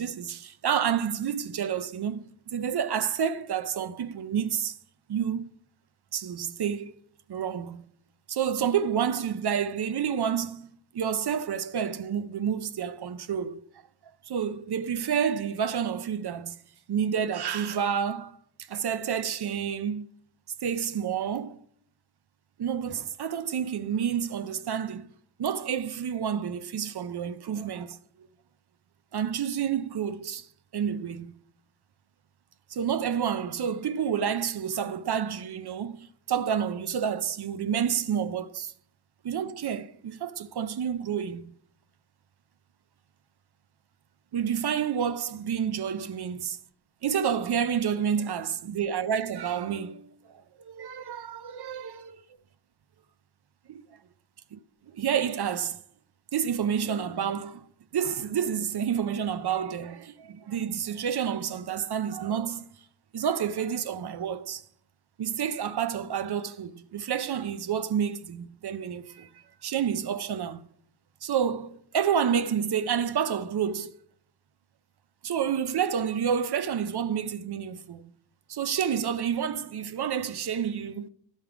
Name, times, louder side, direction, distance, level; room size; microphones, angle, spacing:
voice 1, 0.0-4.7 5.1-5.5 6.1-6.9 7.3-7.8 8.3-13.6 14.3-16.6 16.9-18.4 18.7-20.1 20.6-21.6 22.6-25.1 25.4-28.0 29.1-30.5 30.7-31.3 32.7-38.7 39.2-41.5 44.3-46.6 47.0-50.1 50.6-52.2 53.7-53.8 54.5-54.6 54.9-55.8 56.3-62.8 63.1-64.6 65.2-69.3 69.6-70.6 71.2-73.9 75.2-78.0 78.5-81.1, right 8 dB, 60° right, 0.7 m, -29 dB
12.0 x 5.4 x 4.8 m
wide cardioid pair, 100°, 45 cm